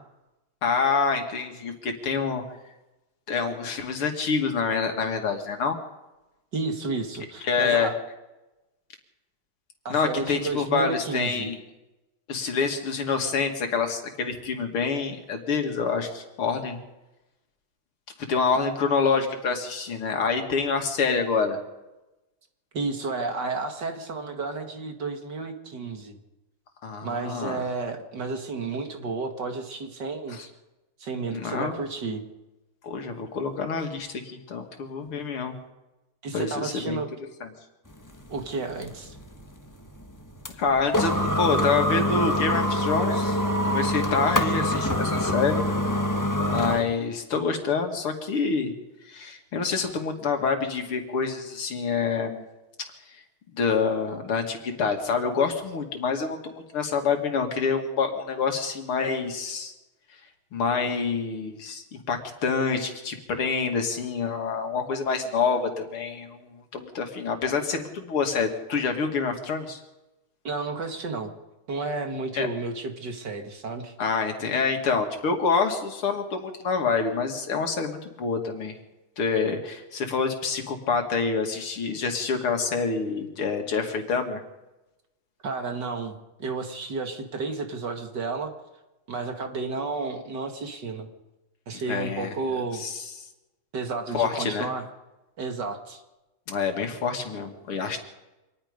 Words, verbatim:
Ah, entendi. Porque tem um, tem uns filmes antigos, na, ver- na verdade, né? Não? Isso, isso. Que Mas a, é. a Não, aqui série é de tem tipo vários. dois mil e quinze. Tem O Silêncio dos Inocentes, aquelas, aquele filme bem. É deles, eu acho. Ordem. Tipo, tem uma ordem cronológica pra assistir, né? Aí tem a série agora. Isso, é. A, a série, se eu não me engano, é de dois mil e quinze. Mas Ah, é, mas assim, muito boa, pode assistir sem, sem medo que você vai não. curtir. Pô, já vou colocar na lista aqui então, que eu vou ver mesmo. E você Pareceu tava ser bem assistindo interessante. o que antes? Ah, antes eu, pô, eu tava vendo Game of Thrones, comecei tarde assistindo essa série, mas tô gostando, só que eu não sei se eu tô muito na vibe de ver coisas assim, é, da, da antiguidade, sabe? Eu gosto muito, mas eu não tô muito nessa vibe não. Eu queria um, ba- um negócio assim mais mais impactante, que te prenda, assim, a- uma coisa mais nova também. Eu não, não tô muito afim, não. Apesar de ser muito boa a série. Tu já viu Game of Thrones? Não, nunca assisti não. Não é muito o meu tipo de série, sabe? Ah, ente- é, então, tipo, eu gosto, só não tô muito na vibe, mas é uma série muito boa também. É, você falou de psicopata aí, eu assisti, já assistiu aquela série de Jeffrey Dahmer? Cara, não. Eu assisti acho que três episódios dela, mas acabei não não assistindo. Achei um É, pouco s- pesado de forte, né? continuar. Exato. É bem forte mesmo. Eu acho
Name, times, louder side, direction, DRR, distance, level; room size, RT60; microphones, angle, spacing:
voice 1, 0.6-2.4 3.3-5.8 7.4-7.9 9.9-11.6 12.3-16.8 18.3-21.6 26.8-27.6 30.3-30.5 31.3-31.8 32.8-35.6 36.3-37.0 37.4-37.5 40.6-45.6 46.5-48.7 49.0-52.4 53.1-53.2 53.5-59.7 60.5-69.8 72.3-72.5 74.0-78.8 79.2-84.4 91.7-92.3 92.7-93.0 94.1-94.7 96.5-98.0, left 5 dB, 90° left, 4 dB, 3.1 m, -27 dB
voice 2, 6.5-8.0 9.8-11.5 22.7-26.2 27.0-30.4 31.0-32.2 36.2-37.1 38.3-39.2 70.4-71.3 71.7-73.9 85.4-88.5 89.1-91.1 91.7-92.8 93.7-94.9 95.4-96.0, right 3 dB, 55° right, 5 dB, 2.5 m, -32 dB
sound 1, 37.9-46.9, left 1 dB, 10° left, 1.3 m, -26 dB
26.0 x 19.5 x 5.2 m, 1.0 s
omnidirectional pair, 2.3 m